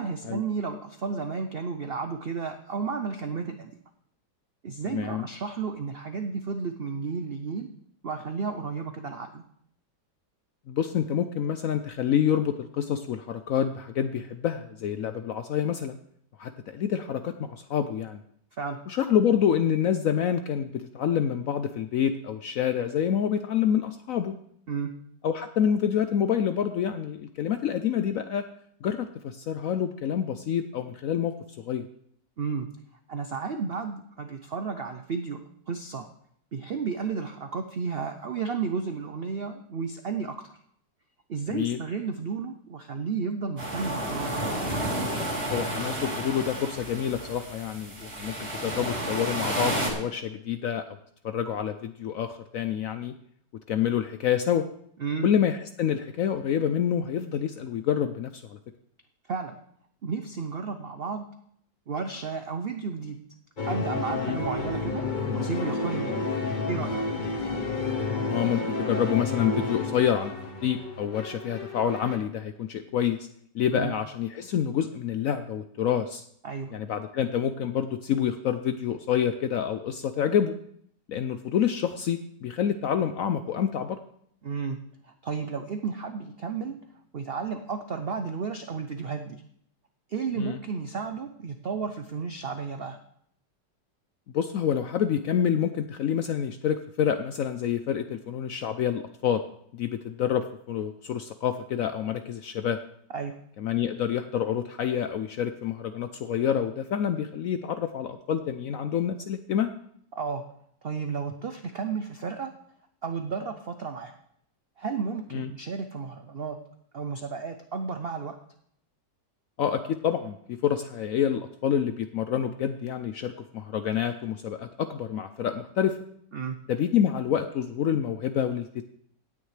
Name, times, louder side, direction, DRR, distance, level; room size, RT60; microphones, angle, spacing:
voice 1, 0.0-3.7 4.6-7.7 8.0-9.4 18.6-18.8 24.7-24.9 32.4-32.7 33.1-35.4 35.7-36.1 36.5-40.5 41.3-44.5 55.0-55.3 59.3-59.6 60.0-61.3 61.9-63.2 63.7-65.0 65.3-66.3 66.7-67.0 73.7-73.9 76.4-76.7 84.4-84.8 85.0-86.8 87.1-89.4 90.1-93.0 103.1-103.3 110.1-110.4 110.8-112.5 113.0-114.1 114.8-116.6 116.9-118.4 126.3-126.6, right 5 dB, 75° right, 7 dB, 0.5 m, -32 dB
voice 2, 4.9-5.2 10.7-16.0 16.4-18.2 18.9-24.4 25.2-28.4 28.8-31.8 41.5-41.8 45.5-51.0 51.2-53.1 53.7-54.6 55.2-58.6 64.2-64.4 67.5-67.8 68.3-73.2 73.5-76.2 76.7-80.5 81.1-84.0 90.4-90.6 94.3-99.4 99.7-102.8 103.6-109.7 115.3-115.5 119.6-120.4 120.6-126.0 126.7-128.8, left 9 dB, 70° left, 9 dB, 0.8 m, -27 dB
sound 1, 43.6-49.9, right 1 dB, 35° right, 2.5 m, -31 dB
sound 2, 63.6-72.2, left 3 dB, 35° left, 0.9 m, -30 dB
17.0 x 9.5 x 3.3 m, 0.68 s
omnidirectional pair, 1.9 m